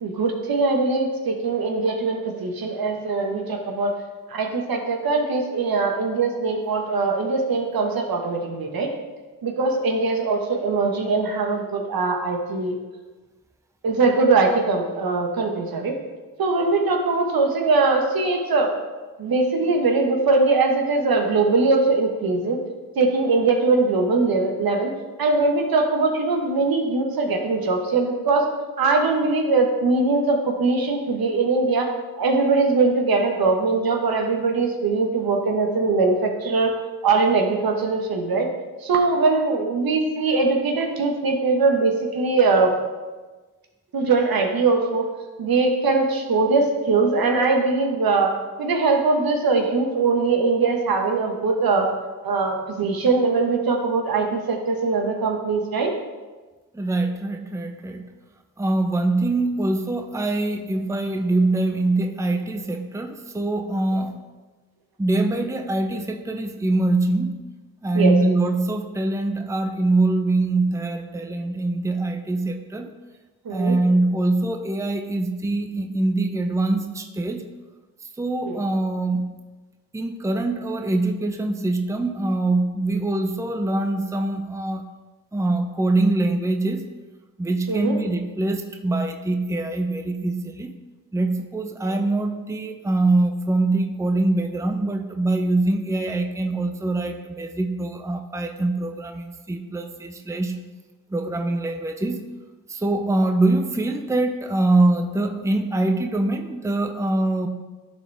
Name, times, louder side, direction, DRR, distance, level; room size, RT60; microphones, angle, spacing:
voice 1, 0.0-3.9 4.3-8.9 9.4-12.8 13.8-16.0 16.4-18.7 19.2-22.6 23.0-24.9 25.2-28.4 28.8-31.9 32.2-36.7 37.0-38.5 38.8-42.7 43.9-45.1 45.4-48.3 48.6-51.9 52.2-55.9 67.9-68.1 73.4-73.8 78.4-78.6 87.7-88.0, right 3 dB, 70° right, 2 dB, 1.3 m, -21 dB
voice 2, 56.7-58.1 58.6-64.2 65.0-67.4 67.8-72.9 73.5-77.5 78.2-79.4 79.9-84.8 85.3-86.9 87.4-90.7 91.1-100.6 101.1-102.3 102.7-107.5, right 2 dB, 10° right, 6 dB, 0.6 m, -23 dB
11.5 x 4.2 x 3.4 m, 1.3 s
supercardioid pair, 50°, 37 cm